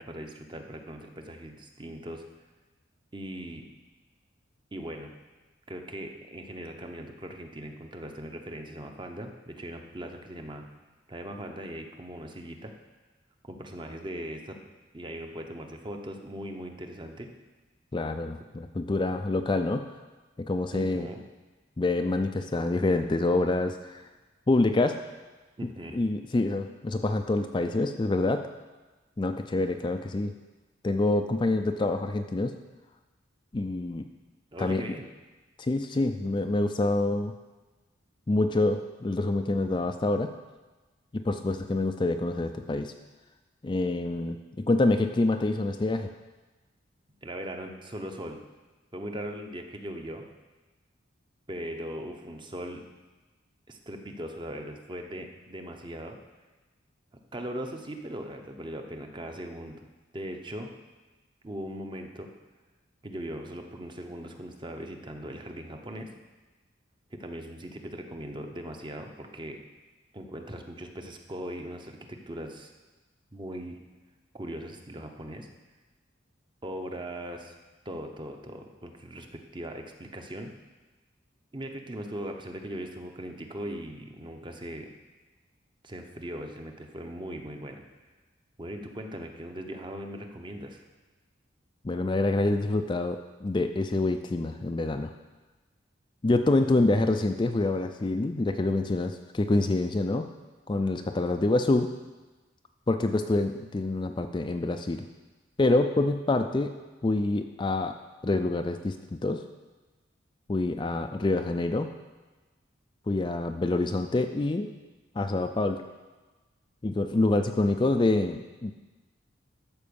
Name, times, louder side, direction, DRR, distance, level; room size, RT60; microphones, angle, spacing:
voice 1, 0.0-2.2 3.1-3.6 4.7-5.1 5.7-10.7 11.1-12.7 13.4-14.6 14.9-17.3 20.7-21.2 25.6-26.0 34.5-35.1 47.2-48.4 48.9-50.3 51.5-52.8 53.7-56.2 57.3-59.9 60.1-60.7 61.4-62.3 63.0-66.1 67.1-69.6 70.1-72.7 73.3-73.8 74.3-75.5 76.6-77.6 77.8-80.5 81.5-84.9 85.8-87.8 88.6-90.8, right 1 dB, 25° right, 4 dB, 0.8 m, -39 dB
voice 2, 17.9-19.8 20.5-21.1 21.8-24.0 24.5-25.0 25.9-28.5 29.2-30.3 30.8-32.5 33.5-34.1 34.6-34.8 35.6-37.3 38.3-40.3 41.1-42.9 43.6-46.1 91.8-95.1 96.2-100.3 100.7-101.9 102.9-105.1 105.6-106.8 107.0-107.9 108.2-109.4 110.5-111.9 113.1-114.7 115.2-115.8 116.8-118.7, left 2 dB, 25° left, 6 dB, 0.4 m, -26 dB
12.5 x 4.5 x 7.0 m, 1.2 s
head